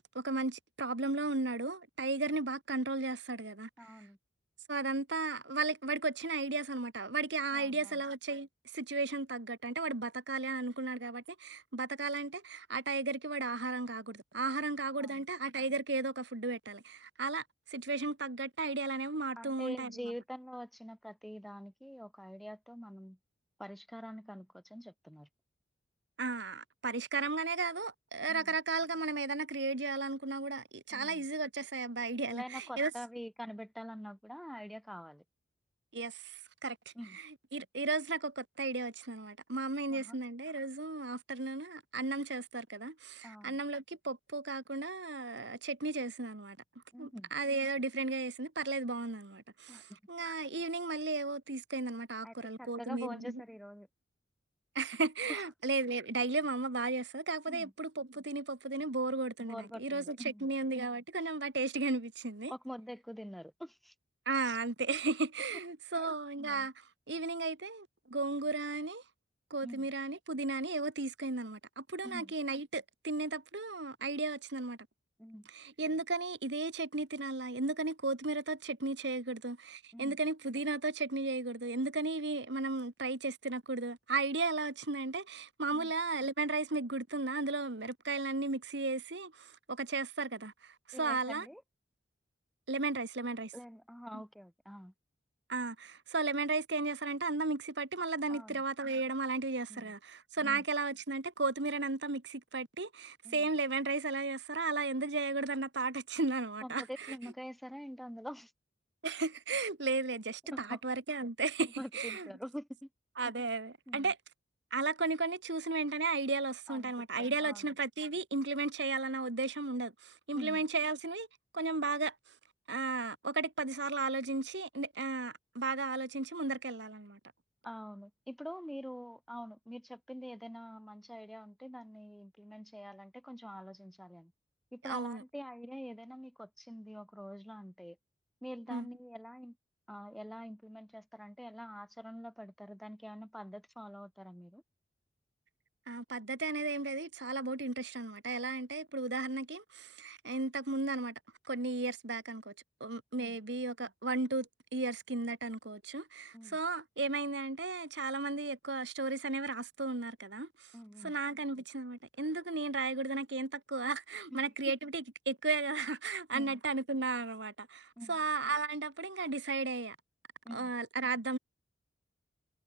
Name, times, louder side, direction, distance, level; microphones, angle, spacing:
voice 1, 0.1-3.7 4.7-8.5 8.7-19.9 26.2-32.9 35.9-46.6 47.0-53.4 54.7-62.5 64.3-69.0 69.5-74.8 75.5-91.5 92.7-93.5 95.5-106.8 109.0-112.3 113.2-114.1 114.7-121.3 121.5-122.1 122.7-127.2 134.8-135.2 138.7-138.9 145.9-151.1 151.5-152.5 152.8-160.7 161.0-170.0 170.5-171.4, right 3 dB, 65° right, 1.4 m, -35 dB
voice 2, 3.8-4.2 7.5-8.0 15.0-15.2 19.4-23.2 23.6-25.3 28.3-28.6 30.9-31.2 32.2-35.2 37.0-37.2 39.9-40.2 43.2-43.6 46.9-47.3 49.7-49.8 52.2-53.9 55.3-55.4 57.5-57.7 59.4-60.5 62.5-63.9 66.0-66.1 66.4-66.7 69.6-69.9 72.0-72.3 75.2-75.5 79.9-80.2 85.7-85.9 90.9-91.6 93.5-94.9 98.3-98.6 99.7-99.9 100.4-100.6 103.2-103.5 106.6-108.5 110.5-110.8 111.8-112.9 113.9-114.1 116.7-117.7 120.3-120.6 127.6-134.3 134.7-138.0 138.4-139.6 139.9-144.6 153.2-153.4 156.3-156.6 160.7-161.1 164.3-164.7 166.3-166.6 168.0-168.2 170.4-170.7, equal, ahead, 2.5 m, -46 dB
head